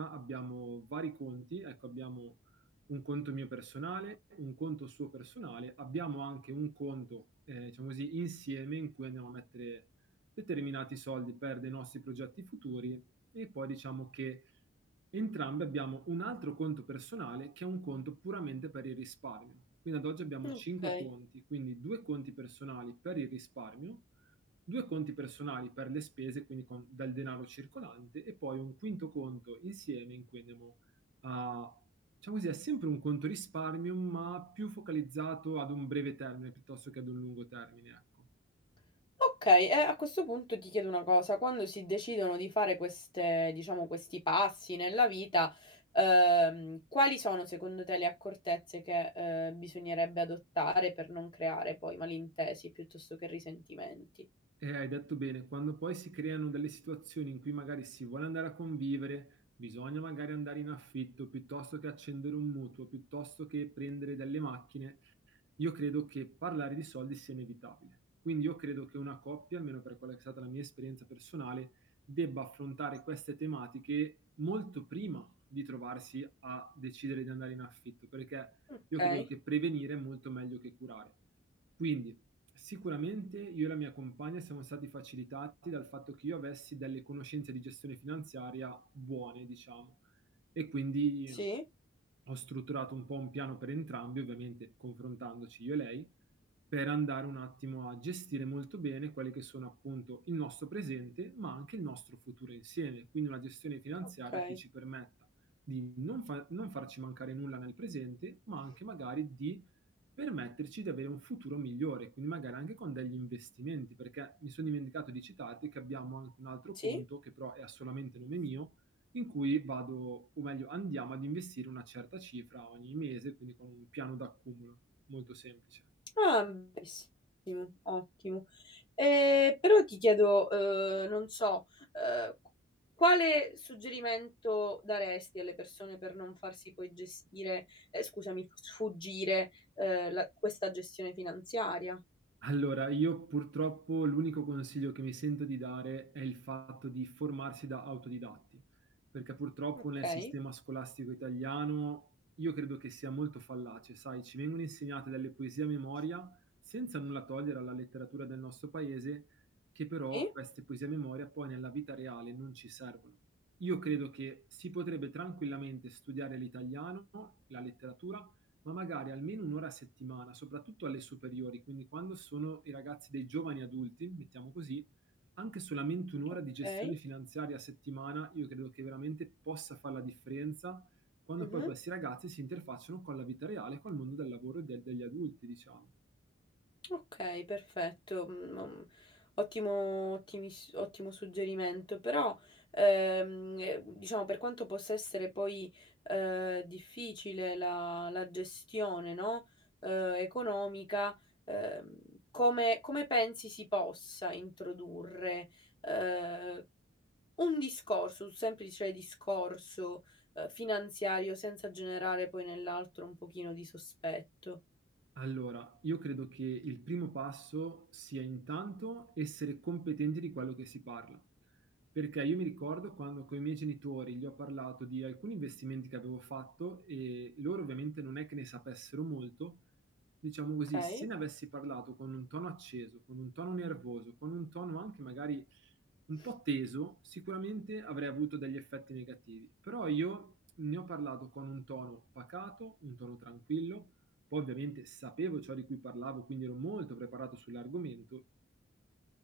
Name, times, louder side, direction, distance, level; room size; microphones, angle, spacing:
voice 1, 0.0-2.3 2.9-9.8 10.4-13.0 13.3-14.5 15.1-24.0 24.7-30.7 31.2-31.8 32.2-38.0 54.6-65.0 65.6-67.9 68.2-71.7 72.1-78.5 78.9-81.1 81.8-82.2 82.6-89.9 90.6-91.4 92.3-96.1 96.7-105.1 105.7-109.6 110.2-118.7 119.1-124.8 125.1-125.8 142.4-148.6 149.1-152.1 152.4-156.4 156.7-159.3 159.8-163.2 163.6-168.3 168.6-174.8 175.4-180.8 181.3-185.9 215.2-221.2 222.0-229.6 230.2-235.5 236.1-243.9 244.3-248.2, right 4 dB, 60° right, 0.4 m, -39 dB
voice 2, 20.4-21.0 39.2-52.6 52.9-54.1 78.7-79.2 91.4-91.6 104.3-104.6 116.8-117.0 126.2-127.0 127.5-131.6 131.9-132.3 133.0-139.5 139.8-142.0 150.0-150.3 160.1-160.3 176.6-176.9 181.4-181.7 186.9-188.8 189.4-192.4 192.7-199.4 199.8-201.1 201.5-202.0 202.3-205.4 205.8-206.6 207.4-210.0 210.4-214.6 230.7-231.0, left 1 dB, 25° left, 0.8 m, -33 dB
2.3 x 2.0 x 3.3 m
head